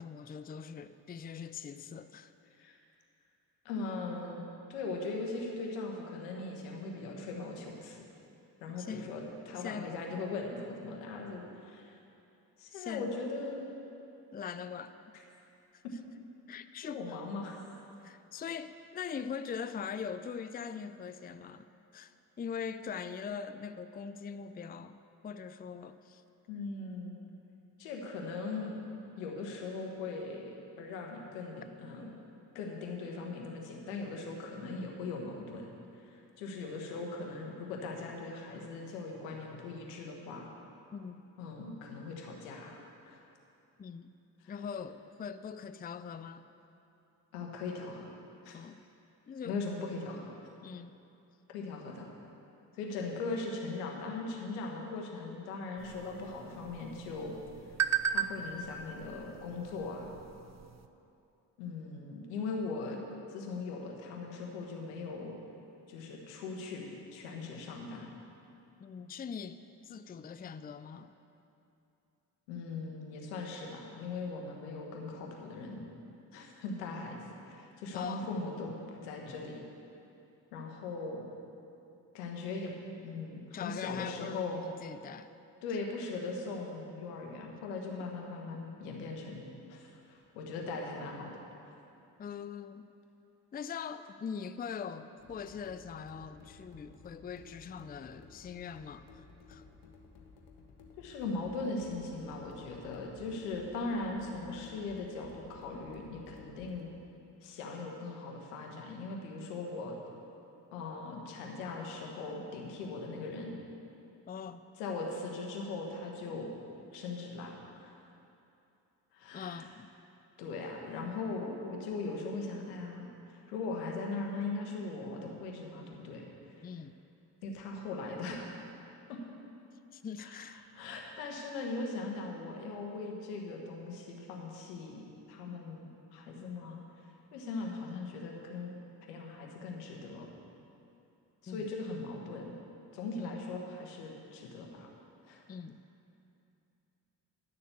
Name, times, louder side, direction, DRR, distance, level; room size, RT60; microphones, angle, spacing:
voice 1, 0.0-2.3 8.8-9.1 9.6-9.9 12.7-13.1 14.3-14.9 15.7-15.8 16.5-17.2 18.0-21.7 21.9-22.1 22.4-25.0 25.2-26.2 40.9-41.3 43.8-44.1 44.5-46.4 48.5-48.8 49.3-49.6 50.6-50.9 68.8-71.1 77.9-78.3 79.3-79.4 83.5-85.3 92.2-92.9 93.5-99.6 114.3-114.6 119.3-119.9 126.6-127.0 129.9-130.6 141.5-141.7 143.1-143.4 145.5-145.8, left 6 dB, 20° left, 12 dB, 0.5 m, -42 dB
voice 2, 3.6-4.4 4.7-8.0 8.6-12.0 12.6-13.6 15.8-15.9 16.8-17.6 26.5-27.2 27.8-28.8 29.2-32.1 32.5-35.7 36.0-40.5 41.4-42.8 43.1-43.2 44.4-44.5 47.3-48.1 48.4-48.6 49.4-50.3 51.5-52.1 52.8-57.3 58.1-60.1 61.6-63.0 63.3-65.4 65.9-68.1 72.5-75.8 76.3-79.6 80.5-81.3 82.1-82.7 83.0-84.6 85.6-91.4 101.0-106.9 107.4-110.0 110.7-113.6 114.8-116.6 116.9-117.9 119.1-119.6 120.4-126.7 127.4-128.5 129.1-129.2 130.2-130.4 130.7-136.8 137.3-138.7 139.1-140.3 141.4-142.5 142.9-144.9 145.2-145.4, left 3 dB, 90° left, 1 dB, 1.4 m, -39 dB
sound 1, 55.8-60.9, right 8 dB, 35° right, 0.7 m, -37 dB
sound 2, 95.2-106.9, left 4 dB, 65° left, 1.5 m, -56 dB
11.5 x 7.0 x 6.8 m, 2.7 s
hypercardioid pair, 45°, 46 cm